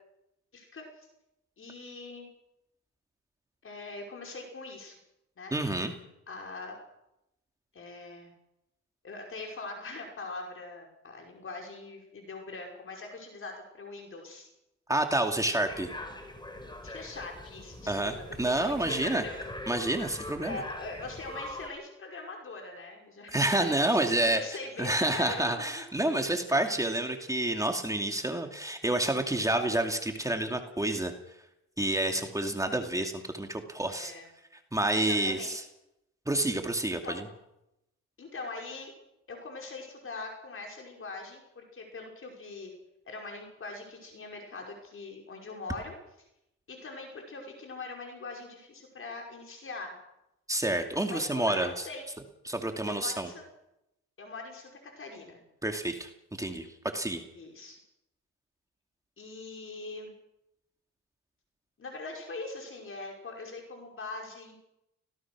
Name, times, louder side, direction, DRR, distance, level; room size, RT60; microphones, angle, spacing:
voice 1, 0.5-0.8 1.6-2.3 3.6-4.9 5.4-5.5 6.3-6.8 7.7-8.3 9.0-14.5 16.8-19.4 20.5-25.8 26.3-26.4 33.9-34.3 34.9-35.5 36.9-37.2 38.2-38.9 39.3-42.7 43.1-45.9 46.7-50.0 51.1-52.0 52.8-53.4 54.2-55.4 57.3-57.8 59.2-60.1 61.8-64.6, left 3 dB, 45° left, 1 dB, 5.6 m, -42 dB
voice 2, 5.5-5.9 14.9-15.9 17.9-19.2 19.7-20.6 23.3-24.4 24.8-31.1 31.8-34.1 34.7-35.6 36.3-37.2 50.5-51.9 52.4-53.3 55.6-56.1 56.4-57.2, right 1 dB, 10° right, 4 dB, 2.6 m, -29 dB
sound 1, 15.7-21.7, left 1 dB, 15° left, 4.2 m, -42 dB
25.0 x 18.0 x 6.3 m, 0.85 s
cardioid pair, 90°, 30 cm